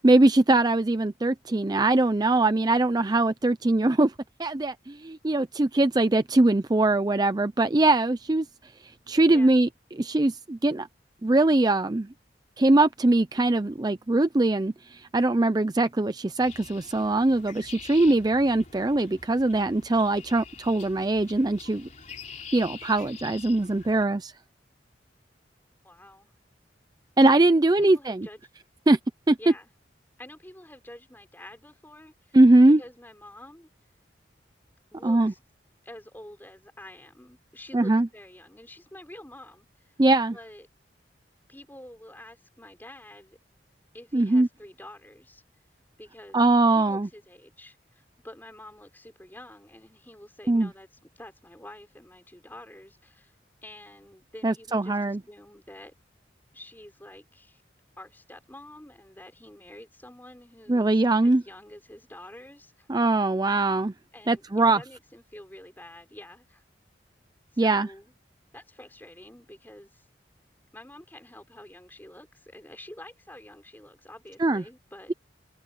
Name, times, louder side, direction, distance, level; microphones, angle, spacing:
voice 1, 0.0-4.1 4.4-8.5 9.1-10.9 11.2-12.1 12.6-21.9 22.5-24.3 27.2-28.3 28.9-29.0 29.3-29.4 32.3-32.8 35.0-35.3 37.7-38.1 40.0-40.4 44.1-44.5 46.3-47.1 50.5-50.7 54.4-55.2 60.7-61.4 62.9-63.9 64.3-64.8 67.6-67.9 74.4-74.6, right 2 dB, 20° right, 0.5 m, -22 dB
sound 1, 16.4-24.1, left 6 dB, 45° left, 3.6 m, -46 dB
voice 2, 25.8-26.3 27.5-28.5 29.4-29.7 30.2-32.4 32.8-33.7 34.9-35.4 35.8-40.7 41.5-43.4 43.9-45.4 46.0-46.4 46.7-50.9 51.2-53.3 53.6-55.9 56.5-57.6 58.0-62.9 64.1-66.6 67.5-68.1 68.5-70.0 70.7-75.1, left 1 dB, 10° left, 4.0 m, -48 dB
head